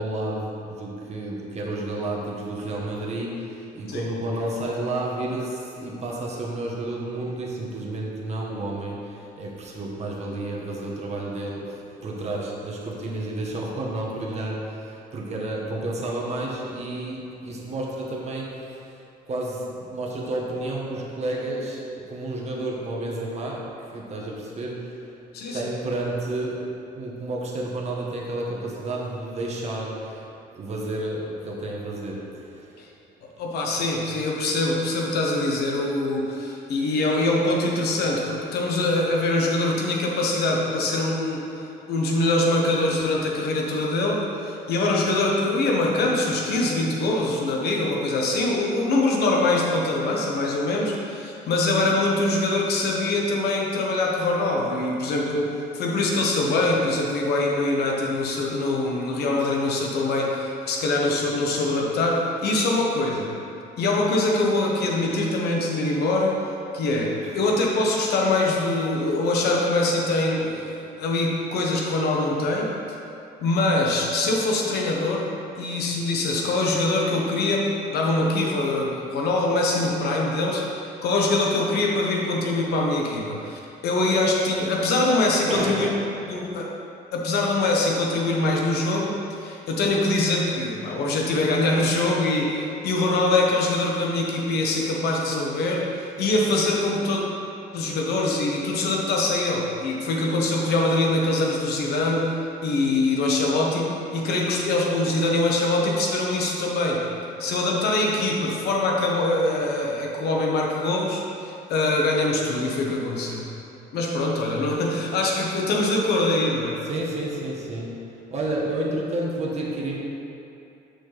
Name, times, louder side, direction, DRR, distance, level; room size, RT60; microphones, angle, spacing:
voice 1, 0.0-25.2 25.5-32.9 67.2-67.3 73.1-73.3 85.5-85.9 92.6-92.7 116.8-120.0, right 1 dB, 40° right, -3 dB, 1.2 m, -31 dB
voice 2, 33.4-41.4 41.9-63.3 63.8-66.4 66.7-72.7 73.4-75.3 75.6-85.9 86.3-86.7 87.1-97.2 97.7-102.3 102.6-107.1 107.4-113.5 113.9-116.8, left 2 dB, 70° left, -1 dB, 1.2 m, -23 dB
7.0 x 6.3 x 3.4 m, 2.7 s
cardioid pair, 110°, 17 cm